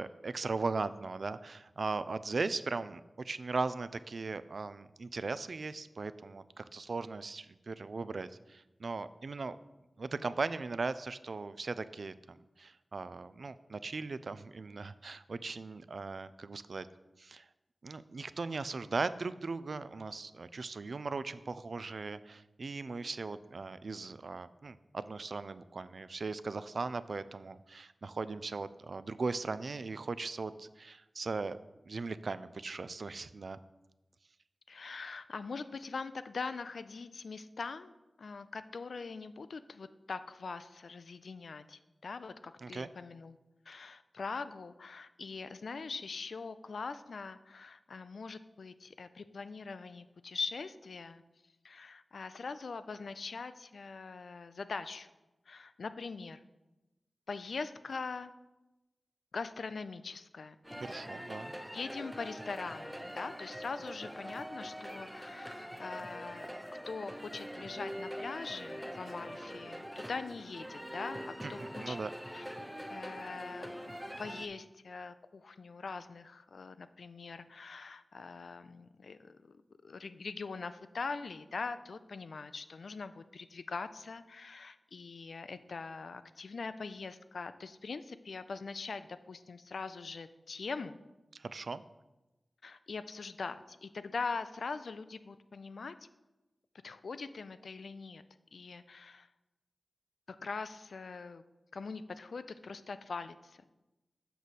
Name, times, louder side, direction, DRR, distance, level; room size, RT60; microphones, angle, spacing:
voice 1, 0.0-9.6 10.0-16.9 17.2-17.5 17.8-31.6 31.9-33.6 42.6-42.9 60.8-61.5 71.4-71.5 71.8-72.1 91.3-91.8, right 4 dB, 65° right, 14 dB, 0.3 m, -38 dB
voice 2, 34.7-37.9 38.2-43.4 43.7-51.2 51.6-55.1 55.5-56.4 57.3-58.3 59.3-60.6 61.7-66.5 66.9-72.0 72.3-79.6 79.8-91.0 92.6-95.9 96.8-98.2 98.5-99.3 100.3-101.4 101.7-103.6, left 4 dB, 90° left, 12 dB, 0.4 m, -42 dB
sound 1, 60.6-74.5, equal, ahead, 0.6 m, -44 dB
6.9 x 6.2 x 4.1 m, 1.0 s
wide cardioid pair, 95°, 0 cm